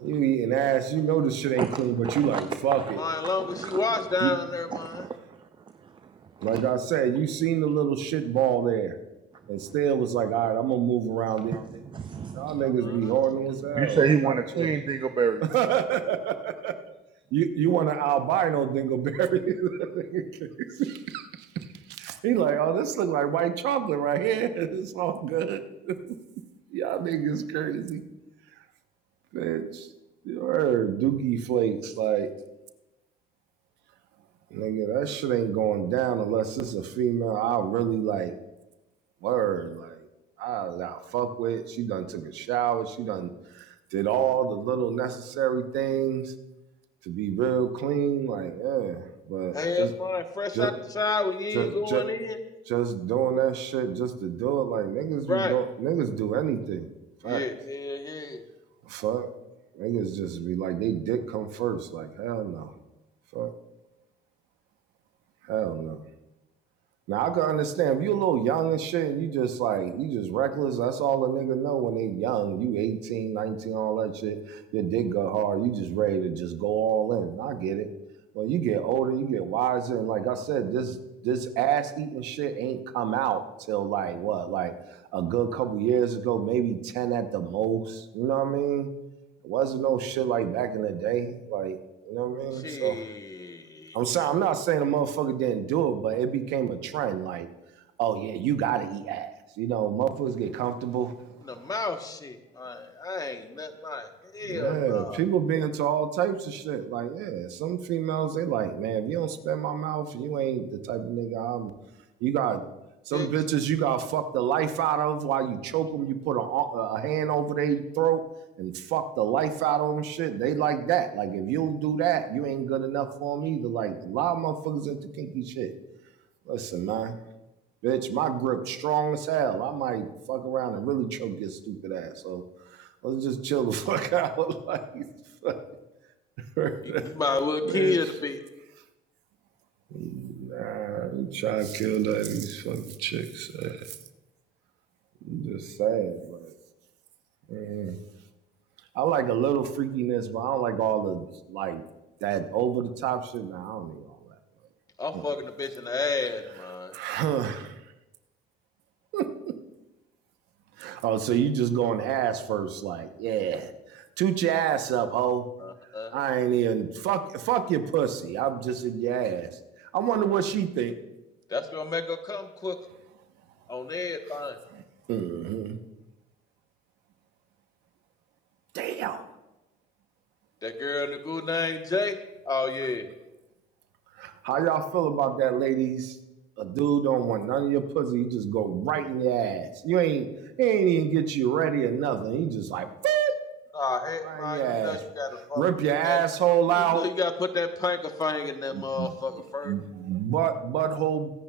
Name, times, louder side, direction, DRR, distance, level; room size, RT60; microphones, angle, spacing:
voice 1, 0.0-3.0 4.2-4.3 6.4-9.0 9.5-11.6 12.3-14.7 15.5-16.7 17.3-20.5 20.8-26.1 26.7-28.0 29.3-29.9 30.2-32.3 34.5-38.4 39.2-40.0 40.4-46.3 47.0-49.9 50.5-50.7 51.5-52.0 52.7-56.9 57.2-57.4 58.9-59.3 59.7-62.7 63.3-63.5 65.5-66.0 67.1-77.9 78.3-81.0 81.2-83.4 83.7-84.7 85.1-88.9 89.4-91.8 92.1-93.0 93.9-97.5 98.0-101.1 104.4-111.7 112.2-112.6 113.1-118.2 118.6-125.7 126.5-127.2 127.8-132.4 132.7-135.0 135.4-135.6 136.6-137.0 137.6-138.0 139.9-144.0 145.2-146.5 147.5-148.0 148.9-151.8 152.2-154.1 155.1-155.2 156.9-157.7 159.1-159.5 160.8-165.5 166.1-169.5 169.9-170.9 174.7-174.8 175.1-175.8 178.7-179.2 184.2-186.2 186.6-190.3 190.6-193.4 194.2-195.0 195.6-197.0 198.7-199.1 199.6-201.3, right 10 dB, 90° right, 9 dB, 0.8 m, -27 dB
voice 2, 2.0-2.4 2.9-3.0 3.6-3.8 4.7-5.1 6.4-6.6 11.5-12.7 13.7-15.4, right 6 dB, 30° right, 10 dB, 0.5 m, -27 dB
voice 3, 3.0-5.1 12.8-13.1 49.5-52.4 55.3-55.5 57.2-58.4 92.5-94.2 101.4-105.2 113.1-113.3 137.0-138.4 155.0-156.9 165.6-166.2 171.5-172.8 173.7-174.6 180.6-182.2 182.5-183.1 193.7-195.6 196.0-196.2 196.7-199.7, left 3 dB, 20° left, 7 dB, 1.0 m, -30 dB
23.0 x 10.5 x 2.3 m, 0.97 s
cardioid pair, 110°, 17 cm